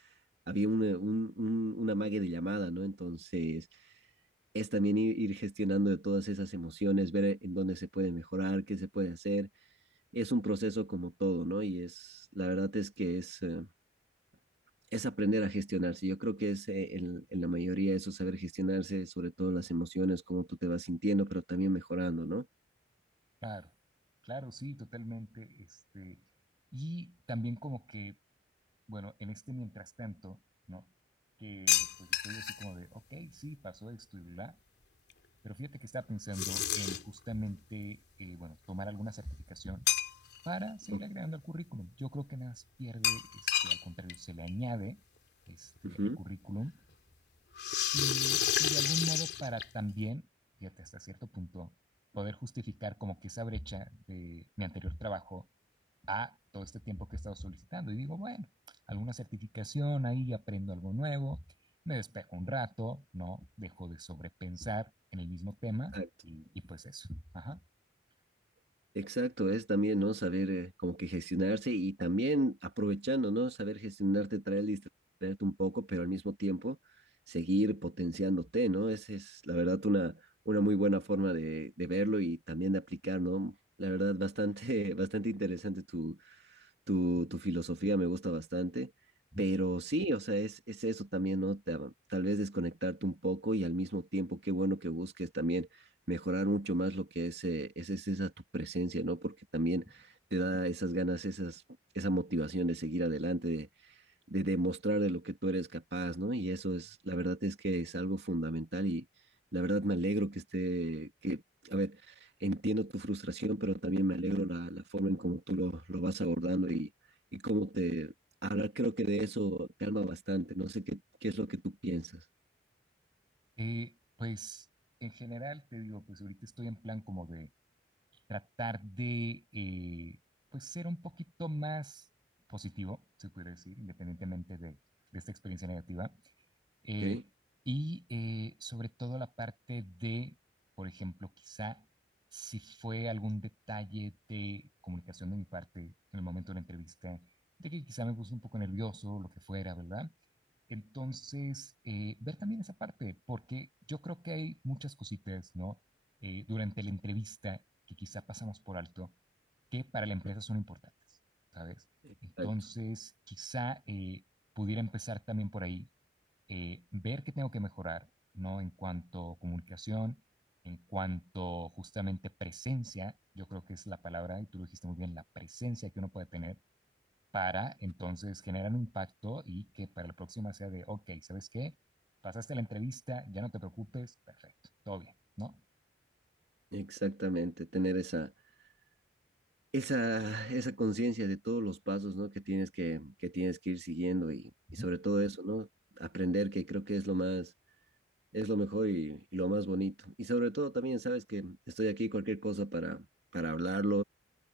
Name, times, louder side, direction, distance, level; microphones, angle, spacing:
voice 1, 0.5-3.9 4.5-9.5 10.1-13.7 14.9-22.5 40.9-41.0 45.8-46.2 65.9-66.1 68.9-74.8 75.2-76.8 77.3-80.2 80.5-83.5 83.8-88.9 89.4-101.6 101.9-104.0 104.3-109.0 109.5-116.9 117.3-118.1 118.4-122.1 137.0-137.2 162.4-162.5 186.7-188.3 189.7-195.7 196.0-197.5 198.3-203.1 203.3-204.0, right 1 dB, 65° right, 2.8 m, -33 dB
voice 2, 24.2-26.2 26.7-28.2 28.9-30.4 30.7-30.8 31.4-34.6 35.4-39.8 40.4-45.0 45.5-46.8 47.9-50.3 50.6-51.7 52.1-55.5 56.0-58.5 58.9-61.4 61.8-66.0 66.2-67.6 89.3-89.4 123.6-124.6 125.0-127.5 128.3-130.2 130.5-132.0 132.5-134.8 135.1-136.1 136.8-137.3 137.6-140.3 140.8-141.8 142.3-147.3 147.6-150.1 150.7-155.8 156.2-157.6 157.9-159.1 159.7-160.8 161.5-161.8 162.2-164.2 164.5-165.9 166.5-168.1 168.3-170.2 170.6-176.6 177.3-181.7 182.2-184.5 184.9-185.6 194.7-194.9, right 1 dB, 25° right, 6.9 m, -40 dB
sound 1, 31.7-32.7 36.3-37.2 39.9-40.5 40.8-40.9 43.0-43.8 44.1-44.2 44.5-44.6 45.8-45.9 47.6-49.9, left 10 dB, 65° left, 3.4 m, -30 dB
head